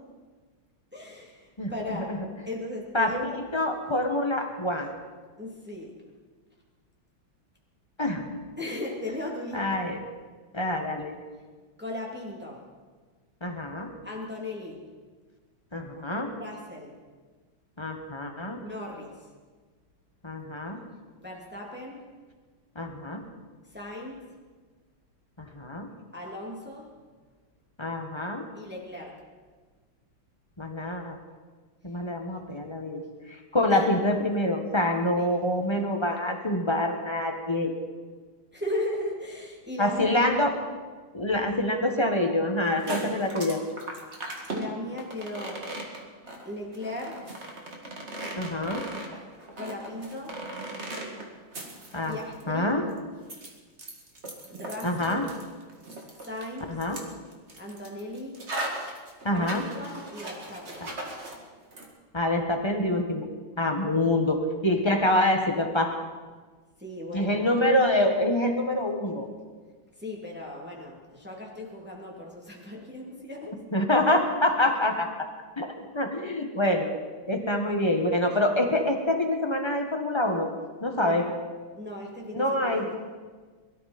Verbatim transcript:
Para, entonces... Papito Fórmula One. Sí. Te leo tu lista. Ay, ah, dale. Colapinto. Ajá. Antonelli. Ajá. Russell. Ajá. Norris. Ajá. Verstappen. Ajá. Sainz. Ajá. Alonso. Ajá. Y Leclerc. Más nada. ¿Qué más le vamos a pegar a la vez? Colapinto el primero. O sea, no me lo va a tumbar nadie. Asilando, asilándose a Bello. Ajá, cuéntame la tuya. La mía quedó Leclerc. Ajá. Colapinto. Ajá. Russell. Ajá. Sainz. Ajá. Antonelli. Ajá. Y Verstappen. Ah, Verstappen de último. Ah, mundo. Y es que acaba de decir, papá. Sí, bueno. Es el número de, es el número uno. Sí, pero bueno, yo acá estoy juzgando por sus apariencias. Bueno, está muy bien. Bueno, pero este, este fin de semana hay Fórmula uno, ¿no saben? No, este fin de semana. No hay.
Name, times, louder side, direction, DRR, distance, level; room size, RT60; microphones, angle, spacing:
voice 1, 0.9-2.1 2.4-3.4 5.4-5.9 8.6-9.8 11.8-12.6 14.0-14.8 16.2-16.9 18.6-19.3 21.2-22.0 23.7-24.3 26.1-26.9 28.5-29.2 33.7-33.8 35.2-35.3 38.5-40.2 44.5-45.7 46.4-47.3 49.6-50.4 52.1-52.7 54.5-55.3 56.2-56.8 57.6-58.4 59.3-60.9 66.8-67.7 70.0-73.6 81.0-81.2 81.7-83.0, left 1 dB, 5° right, -3 dB, 2.5 m, -37 dB
voice 2, 1.6-2.1 2.9-4.9 8.0-8.4 9.5-10.0 10.5-11.1 13.4-13.9 15.7-16.3 17.8-18.6 20.2-20.8 22.7-23.2 25.4-25.9 27.8-28.5 30.6-31.2 31.8-33.0 33.3-37.7 39.8-40.5 41.1-43.6 48.4-48.9 51.9-52.2 52.5-52.9 54.8-55.2 56.7-57.0 59.2-59.6 60.8-60.9 62.1-63.3 63.6-65.9 67.1-69.3 73.7-75.1 75.6-75.7 75.9-76.9 77.3-80.5 80.8-81.3 82.3-82.9, left 1 dB, 15° left, 3 dB, 1.2 m, -26 dB
sound 1, 42.6-61.4 61.7-61.8, right 1 dB, 30° right, 2.3 m, -38 dB
22.5 x 13.5 x 4.3 m, 1.4 s
omnidirectional pair, 2.3 m